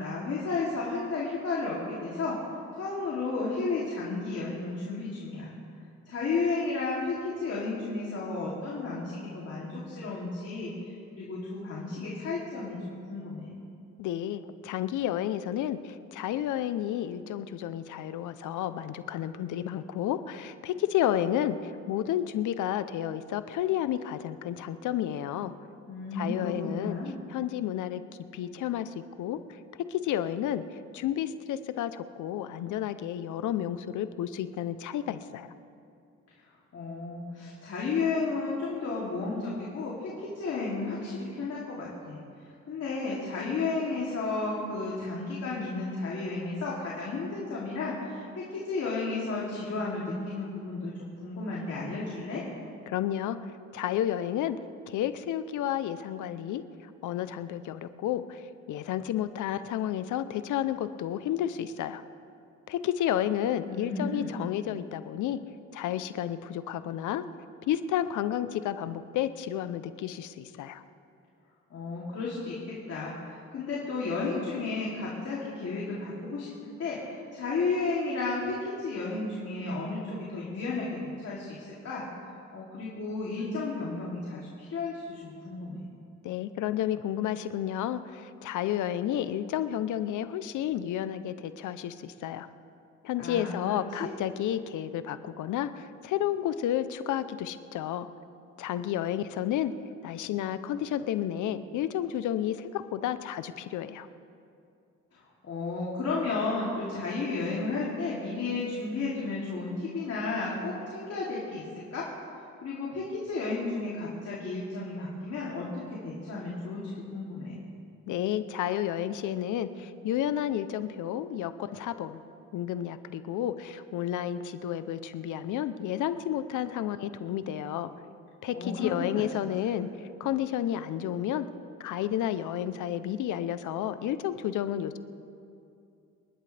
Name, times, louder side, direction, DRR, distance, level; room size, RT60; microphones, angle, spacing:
voice 1, 0.0-2.4 2.7-5.5 6.1-13.5 25.8-27.2 36.7-42.2 42.7-52.4 63.7-64.4 71.7-76.5 76.8-82.0 82.5-85.8 93.2-94.1 105.1-111.6 111.9-112.1 112.3-117.5 128.5-129.7, left 3 dB, 55° left, -6 dB, 3.1 m, -33 dB
voice 2, 14.0-15.8 16.1-21.6 21.9-25.5 26.2-27.0 27.3-28.0 28.3-29.4 29.9-30.6 30.9-35.5 52.9-53.4 53.7-54.6 54.9-56.6 57.0-58.4 58.7-62.0 62.7-65.4 65.7-67.2 67.7-70.8 86.2-92.5 93.0-98.1 98.6-99.7 100.0-104.1 118.1-122.2 122.5-127.9 128.4-129.9 130.2-131.5 131.8-135.0, left 11 dB, 80° left, 12 dB, 0.8 m, -31 dB
28.5 x 11.0 x 3.4 m, 2.5 s
cardioid pair, 90°, 30 cm